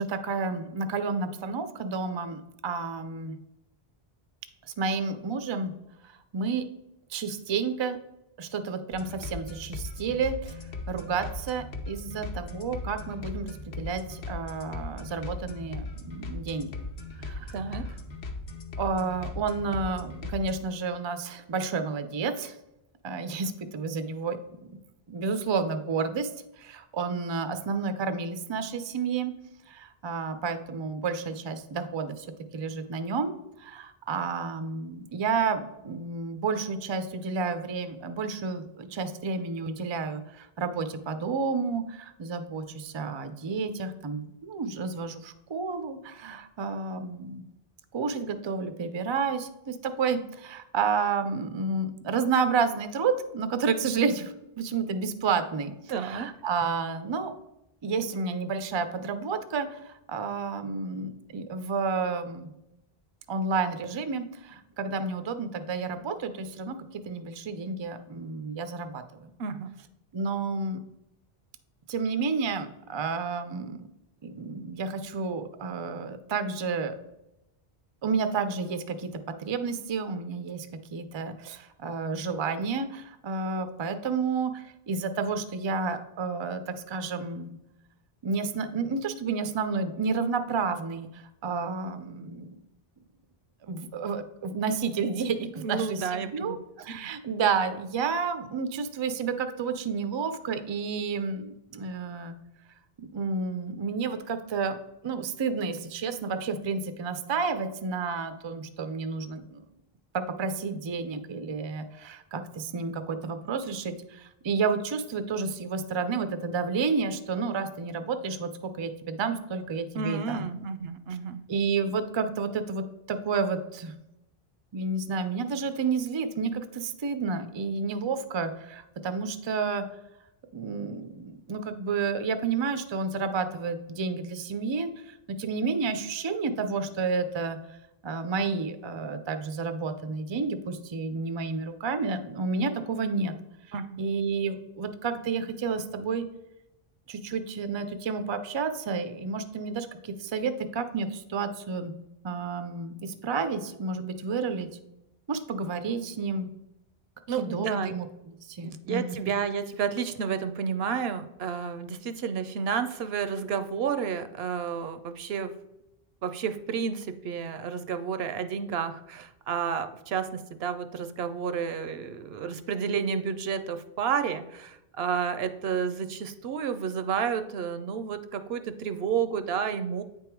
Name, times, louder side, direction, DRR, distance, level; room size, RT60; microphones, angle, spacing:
voice 1, 0.0-3.4 4.8-5.7 6.3-6.6 7.1-8.0 8.4-10.5 10.9-16.7 17.2-17.8 18.8-22.6 23.0-24.4 25.1-26.3 26.6-29.3 29.7-32.3 32.5-33.3 33.6-47.4 47.9-57.3 57.8-62.5 63.3-69.3 70.1-70.8 71.9-73.9 74.2-76.9 78.0-80.7 80.9-87.6 88.2-92.6 93.7-102.3 103.0-104.8 105.0-109.6 110.1-120.5 121.5-123.9 124.7-129.9 130.5-137.6 138.0-143.3 144.0-146.3 147.1-151.9 152.2-154.7 155.3-156.5 157.3-159.3, right 4 dB, 45° right, 9 dB, 0.3 m, -30 dB
sound 1, 8.9-20.5, left 2 dB, 70° left, 1.0 m, -38 dB
voice 2, 17.5-17.9 55.9-56.3 69.4-69.7 95.6-96.6 96.9-97.0 119.9-121.4 143.7-144.0 157.3-157.9 158.6-165.5 166.2-180.0, right 7 dB, 75° right, 11 dB, 0.8 m, -31 dB
8.7 x 3.6 x 4.5 m, 0.89 s
omnidirectional pair, 1.0 m